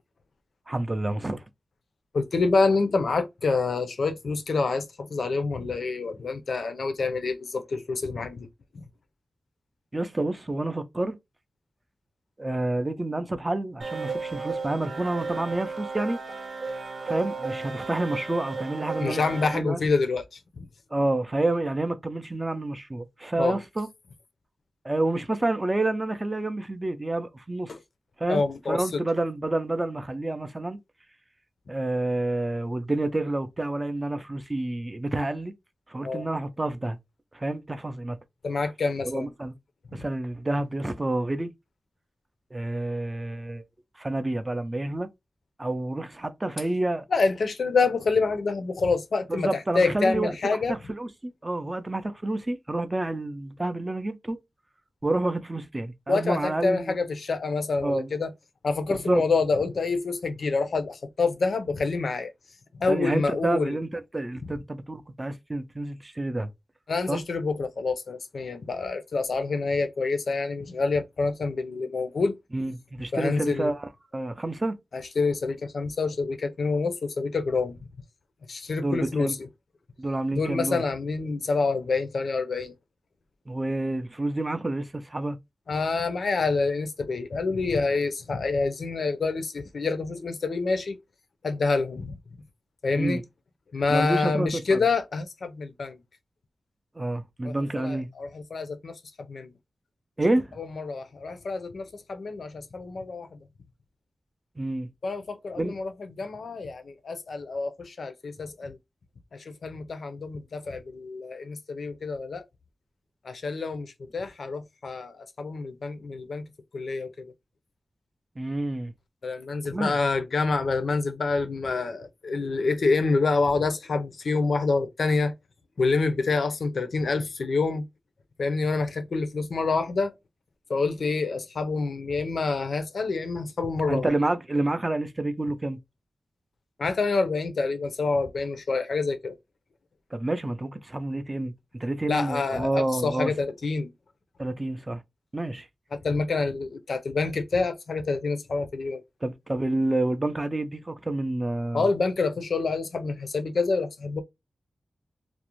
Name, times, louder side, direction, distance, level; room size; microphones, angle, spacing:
voice 1, 0.7-1.4 9.9-11.2 12.4-16.2 17.0-19.2 19.5-19.8 20.9-23.9 24.8-27.7 28.2-30.8 31.7-35.5 35.9-37.0 37.3-38.2 39.0-39.5 39.9-41.5 42.5-43.6 44.0-45.1 45.6-47.0 49.3-54.4 55.0-57.0 57.8-58.1 58.9-59.2 62.9-66.5 67.1-67.2 72.5-74.8 78.8-79.4 80.0-80.8 83.5-85.4 93.0-93.2 93.9-94.8 97.0-98.1 100.2-100.6 104.6-104.9 105.6-105.8 118.4-118.9 119.7-120.0 133.9-135.8 140.1-143.3 144.4-145.0 145.3-145.7 149.2-151.9, right 2 dB, 20° right, 0.3 m, -29 dB
voice 2, 2.1-8.5 8.7-8.9 19.0-20.4 23.4-23.6 27.7-27.8 28.3-29.0 36.0-36.3 38.4-39.3 39.9-40.0 47.1-50.7 56.1-58.3 58.6-62.3 62.8-63.8 66.9-72.3 73.1-73.7 74.9-77.8 78.5-79.3 80.3-82.7 85.7-91.0 91.4-92.2 92.8-93.2 93.7-96.0 97.4-99.5 100.6-103.4 105.0-105.9 106.2-108.8 109.3-112.4 113.2-116.5 116.7-117.3 119.2-125.3 125.8-127.9 128.4-130.1 130.7-134.1 136.8-139.4 142.1-143.9 145.9-149.0 151.7-154.2, left 4 dB, 70° left, 0.4 m, -27 dB
sound 1, 13.8-19.6, right 4 dB, 70° right, 0.7 m, -34 dB
2.4 x 2.0 x 2.9 m
wide cardioid pair, 140°, 0 cm